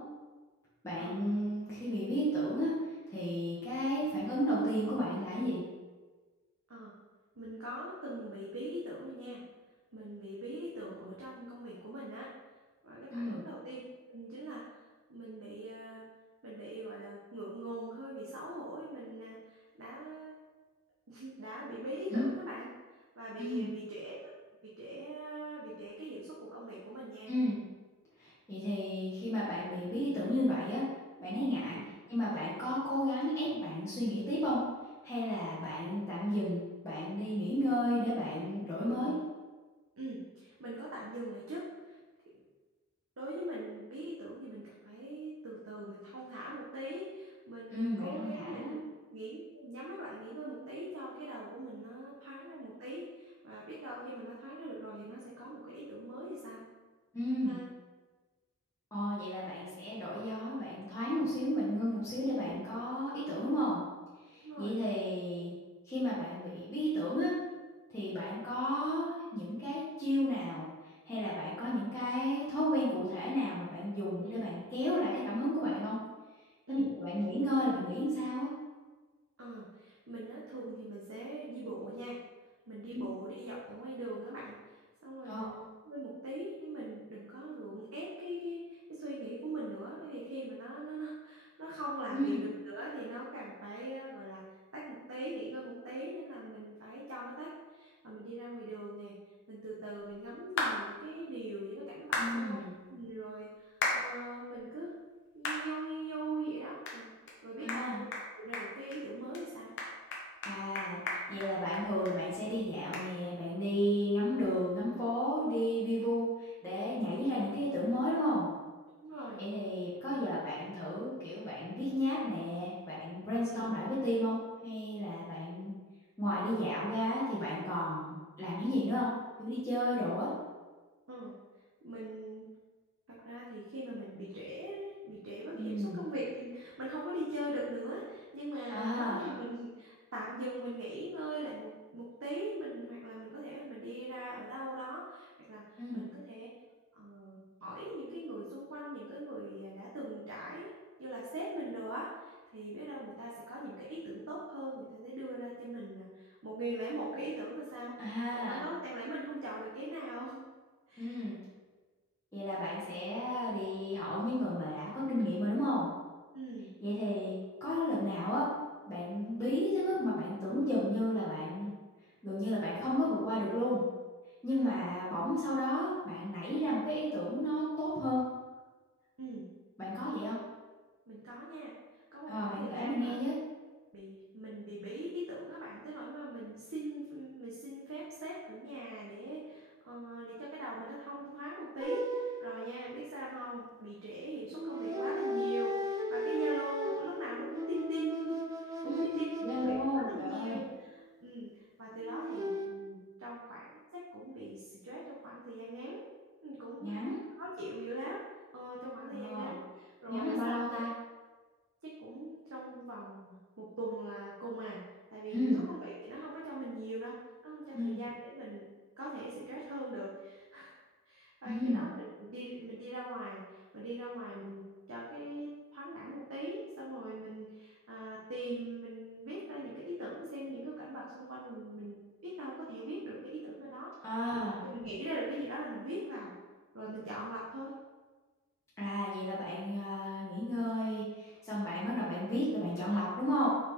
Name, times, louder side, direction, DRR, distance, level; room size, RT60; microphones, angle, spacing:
voice 1, 0.8-2.7 3.1-5.6 13.1-13.4 22.1-22.2 23.4-23.7 27.3-27.6 28.2-30.8 31.2-31.8 32.1-34.6 35.0-39.1 47.7-48.7 57.1-57.6 58.9-63.8 64.6-65.5 65.9-67.3 67.9-70.7 71.0-76.0 76.7-78.5 82.9-83.0 85.2-85.5 92.1-92.5 102.2-102.7 107.6-108.0 110.4-111.0 111.3-118.5 119.4-125.8 126.2-129.1 129.4-130.3 135.5-136.0 138.7-139.3 145.8-146.1 158.0-158.6 161.0-161.3 162.3-165.9 166.8-167.3 167.6-168.5 168.9-171.7 172.2-173.8 174.4-178.2 179.8-180.4 182.3-183.4 198.8-199.0 199.4-200.6 206.8-207.2 209.1-209.5 210.1-210.9 215.3-215.6 217.7-218.0 221.4-221.8 234.0-234.6 238.8-241.0 241.4-243.5, equal, 15° left, -10 dB, 1.6 m, -33 dB
voice 2, 7.4-9.4 9.9-12.3 12.8-13.8 14.1-14.6 15.1-16.0 16.4-20.4 21.1-22.7 23.2-24.3 24.6-27.3 31.7-31.9 38.8-39.1 40.0-42.0 42.3-42.4 43.2-48.8 49.1-56.6 57.4-57.6 62.4-62.6 64.4-64.8 74.2-74.4 76.7-76.9 79.4-82.2 82.7-99.2 99.5-102.6 102.9-104.9 105.3-107.1 107.4-108.0 108.4-109.7 119.0-119.5 123.4-123.7 131.1-131.4 131.8-132.5 133.1-146.5 146.9-150.7 151.0-158.0 158.3-160.4 160.9-161.2 166.3-166.8 174.5-174.8 179.2-179.5 180.3-180.4 181.1-181.7 182.1-183.2 183.9-198.4 198.6-206.0 206.4-207.0 207.4-208.2 208.5-210.9 212.0-214.8 215.1-217.2 217.4-218.7 219.0-220.7 221.0-236.3 236.7-237.7, right 1 dB, 65° right, -5 dB, 1.1 m, -42 dB
Clapping Hands, 100.6-100.8 102.1-102.3 103.8-104.0 104.5-104.6 105.4-105.6 106.1-106.2 106.9-107.0 107.3-107.4 107.7-107.8 108.1-108.3 108.5-109.0 109.3-109.4 109.8-112.2 112.4-112.5 112.9-113.1, left 3 dB, 55° left, 1.0 m, -34 dB
sound 1, 191.8-193.4 194.5-200.6 202.0-202.7, equal, 15° right, 0.4 m, -37 dB
5.1 x 4.4 x 4.4 m, 1.3 s
head